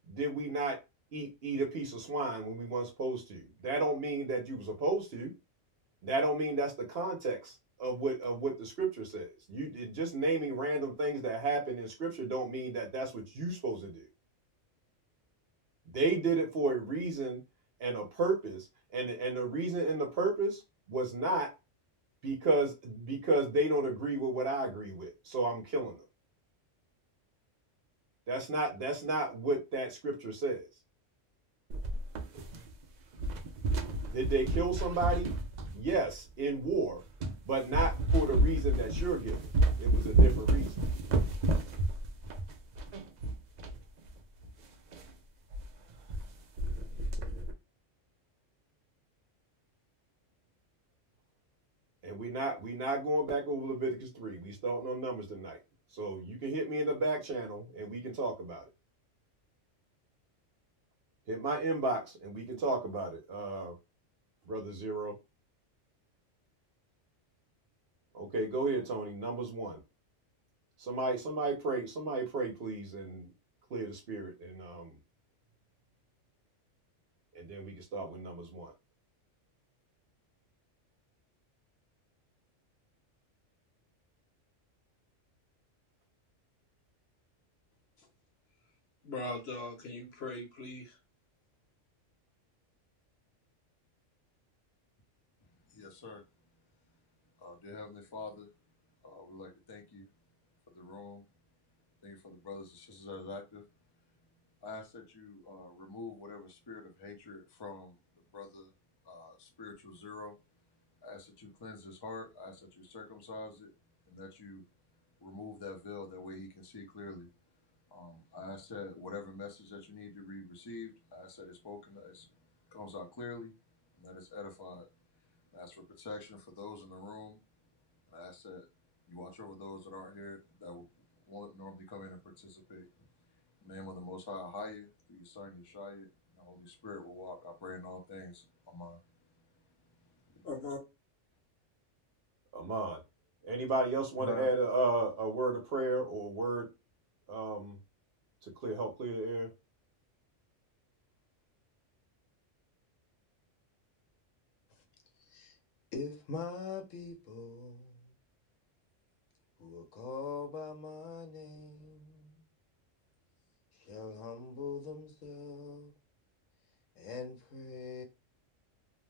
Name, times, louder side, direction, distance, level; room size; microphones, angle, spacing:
voice 1, 0.1-0.8 1.1-5.3 6.0-7.5 7.8-14.1 15.9-17.4 17.8-18.7 18.9-20.6 20.9-21.5 22.2-26.0 28.3-30.7 34.1-35.3 35.7-37.0 37.5-39.4 39.8-40.7 52.0-55.6 55.9-58.6 61.3-63.7 64.5-65.1 68.1-69.8 70.8-73.3 73.7-74.9 77.3-78.7 142.5-143.0 143.4-146.7 147.3-147.8 148.4-149.5, right 2 dB, 60° right, 0.8 m, -33 dB
sound 1, 31.7-32.8 33.1-36.1 36.7-36.8 37.2-37.4 37.7-43.8 44.1-44.2 44.4-44.5 44.9-45.1 45.5-45.6 45.9-46.3 46.6-47.5, right 1 dB, 80° right, 0.4 m, -30 dB
voice 2, 89.0-91.0 140.4-140.8, left 2 dB, 60° left, 1.0 m, -40 dB
voice 3, 95.7-96.2 97.4-98.5 99.0-100.1 100.7-101.2 102.0-103.6 104.6-108.0 108.3-108.7 109.0-110.3 111.0-113.7 114.1-114.6 115.2-117.3 117.9-122.3 122.7-123.5 124.0-124.9 125.4-127.4 128.1-128.7 129.1-130.9 131.3-132.9 133.6-139.0 140.0-140.5, left 3 dB, 30° left, 0.5 m, -46 dB
voice 4, 155.2-155.6 155.9-158.1 159.6-162.5 163.7-165.9 167.0-168.0, left 5 dB, 85° left, 1.1 m, -43 dB
2.6 x 2.1 x 3.2 m
omnidirectional pair, 1.3 m